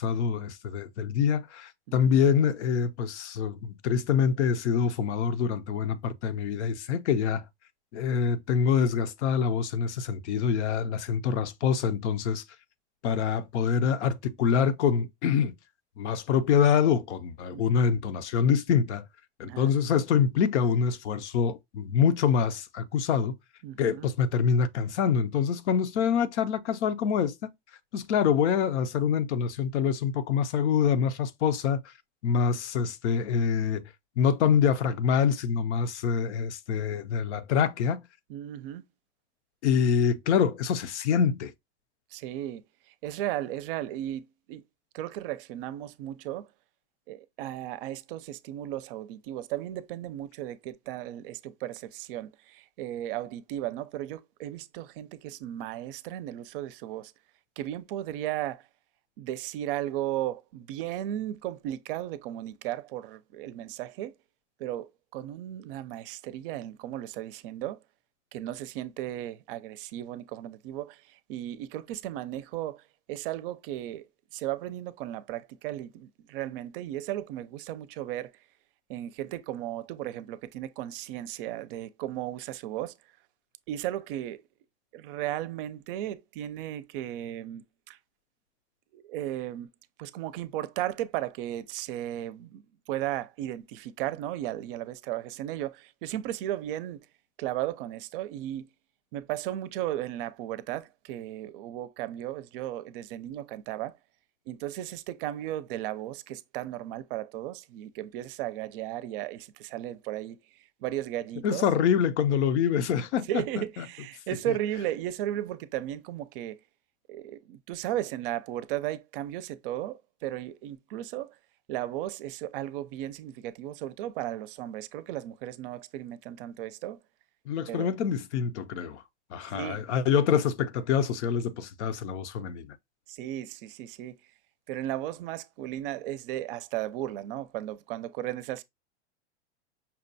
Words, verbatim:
pasado este, de- del día. También, eh, pues tristemente he sido fumador durante buena parte de mi vida y sé que ya eh, tengo desgastada la voz en ese sentido, ya la siento rasposa, entonces para poder articular con más propiedad o con alguna entonación distinta, Ah, entonces esto implica un esfuerzo mucho más acusado que ujú. pues me termina cansando. Entonces cuando estoy en una charla casual como esta, pues claro, voy a hacer una entonación tal vez un poco más aguda, más rasposa, más, este, eh, no tan diafragmal, sino más eh, este, de la tráquea. Ujú. Y claro, eso se siente. Sí, es real, es real. Y, y creo que reaccionamos mucho eh, a, a estos estímulos auditivos. También depende mucho de qué tal es tu percepción eh, auditiva, ¿no? Pero yo he visto gente que es maestra en el uso de su voz, que bien podría decir algo bien complicado de comunicar por el mensaje, pero con una maestría en cómo lo está diciendo, que no se siente agresivo ni confrontativo. Y, y creo que este manejo es algo que se va aprendiendo con la práctica li- realmente y es algo que me gusta mucho ver en gente como tú, por ejemplo, que tiene conciencia de cómo usa su voz y es algo que realmente tiene que, eh, pues como que importarte para que se pueda identificar, ¿no? Y a, y a la vez trabajes en ello. Yo siempre he sido bien clavado con esto y me pasó mucho en la pubertad que hubo cambios. Yo desde niño cantaba y entonces este cambio de la voz que es tan normal para todos y que empiezas a gallar y, a- y se te salen por ahí varios Es gallitos. horrible cuando lo vives. Sí, es Sí, horrible. Y es horrible porque también como que, eh, tú sabes, en la pubertad hay cambios de todo, pero i- incluso la voz es algo bien significativo, sobre todo para los hombres. Creo que las mujeres no experimentan tanto esto, lo pero experimentan distinto, creo. Ajá. sí, Hay otras expectativas sociales depositadas en la voz femenina. sí, sí, sí, sí. Pero en la voz masculina es de hasta burla, ¿no? Cuando, cuando ocurren esas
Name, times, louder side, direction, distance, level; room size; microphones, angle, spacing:
voice 1, 0.0-7.4 7.9-12.4 13.0-15.5 16.0-19.0 19.4-23.4 23.8-27.5 27.9-31.9 32.2-33.9 34.2-38.0 39.6-41.5 111.4-113.3 113.6-113.9 127.5-129.0 129.3-132.8, left 7 dB, 80° left, 0.6 m, -25 dB
voice 2, 23.6-24.1 38.3-38.8 42.1-44.6 44.9-46.5 47.1-57.1 57.6-58.7 59.2-64.1 64.6-67.8 68.3-74.0 74.3-78.3 78.9-82.9 83.7-84.4 84.9-88.0 88.9-89.7 90.0-97.0 97.4-98.7 99.1-104.0 104.5-111.6 113.3-116.6 117.1-121.4 121.7-127.0 127.7-127.9 129.5-129.9 133.1-134.2 134.7-138.6, right 13 dB, 55° right, 0.5 m, -35 dB
5.6 x 2.2 x 2.6 m
supercardioid pair, 130°, 34 cm